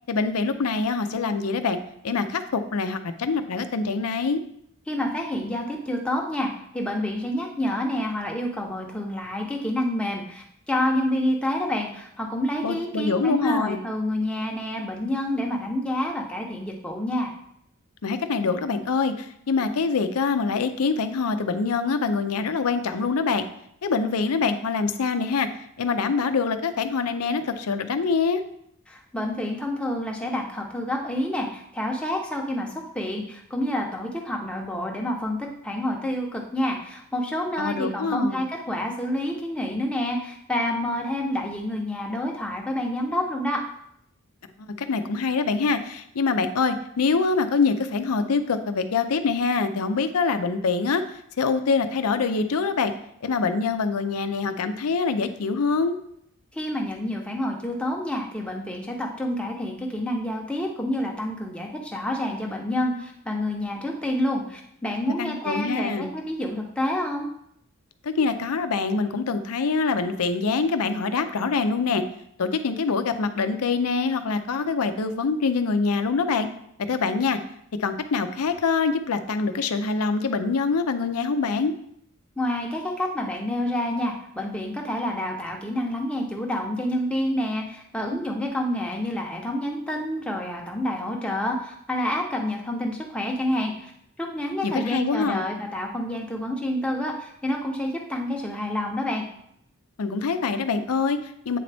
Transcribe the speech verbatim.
Thì bệnh viện lúc này á, họ sẽ làm gì đấy bạn để mà khắc phục này hoặc là tránh lặp lại cái tình trạng này? Khi mà phát hiện giao tiếp chưa tốt nha, thì bệnh viện sẽ nhắc nhở nè hoặc là yêu cầu bồi thường lại cái kỹ năng mềm cho nhân viên y tế đó bạn. Họ cũng lấy cái Bồi, ý bồi kiến dưỡng luôn phản hồi hả? từ người nhà nè, bệnh nhân để mà đánh giá và cải thiện dịch vụ nha. Mà thấy cách này được đó bạn ơi. Nhưng mà cái việc á, mà lấy ý kiến phản hồi từ bệnh nhân á, và người nhà rất là quan trọng luôn đó bạn. Cái bệnh viện đó bạn họ làm sao này ha để mà đảm bảo được là cái phản hồi này nè nó thực sự được lắng nghe. Bệnh viện thông thường là sẽ đặt hộp thư góp ý nè, khảo sát sau khi mà xuất viện, cũng như là tổ chức họp nội bộ để mà phân tích phản hồi tiêu cực nha. Một số Ờ nơi thì được còn công khai không? kết quả xử lý kiến nghị nữa nè, và mời thêm đại diện người nhà đối thoại với ban giám đốc luôn đó. Ờ, cách này cũng hay đó bạn ha. Nhưng mà bạn ơi, nếu á, mà có nhiều cái phản hồi tiêu cực về việc giao tiếp này ha thì không biết á, là bệnh viện á sẽ ưu tiên là thay đổi điều gì trước đó bạn để mà bệnh nhân và người nhà này họ cảm thấy á, là dễ chịu hơn. Khi mà nhận nhiều phản hồi chưa tốt nha, thì bệnh viện sẽ tập trung cải thiện cái kỹ năng giao tiếp, cũng như là tăng cường giải thích rõ ràng cho bệnh nhân và người nhà trước tiên luôn. Bạn Phải muốn nghe tăng cường thêm về ha. các cái ví dụ thực tế không? Tất nhiên là có đó bạn, mình cũng từng thấy á, là bệnh viện dán cái bạn hỏi đáp rõ ràng luôn nè, tổ chức những cái buổi gặp mặt định kỳ nè, hoặc là có cái quầy tư vấn riêng cho người nhà luôn đó bạn. Vậy theo bạn nha, thì còn cách nào khác á, giúp là tăng được cái sự hài lòng cho bệnh nhân á, và người nhà không bạn? Ngoài các cái cách mà bạn nêu ra nha, bệnh viện có thể là đào tạo kỹ năng lắng nghe chủ động cho nhân viên nè, và ứng dụng cái công nghệ như là hệ thống nhắn tin, rồi à, tổng đài hỗ trợ, hoặc là app cập nhật thông tin sức khỏe chẳng hạn. Rút ngắn cái Nhiều thời cách hay gian quá chờ ha. đợi và tạo không gian tư vấn riêng tư á, thì nó cũng sẽ giúp tăng cái sự hài lòng đó bạn. Mình cũng thấy vậy đó bạn ơi, nhưng mà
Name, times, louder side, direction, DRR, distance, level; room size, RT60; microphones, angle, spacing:
voice 1, 0.1-1.8 2.0-4.4 12.6-13.8 18.0-23.4 23.8-25.5 25.8-28.4 37.6-38.4 44.6-51.0 51.4-52.9 53.2-56.0 65.2-66.1 68.0-72.0 72.4-76.5 76.9-77.4 77.8-81.7 94.6-95.4 100.0-101.6, left 4 dB, 85° left, 10 dB, 0.5 m, -25 dB
voice 2, 4.9-17.3 28.9-43.6 56.5-67.3 82.4-93.9 94.2-99.2, left 1 dB, 5° left, 0 dB, 0.7 m, -28 dB
8.4 x 3.9 x 3.4 m, 0.73 s
head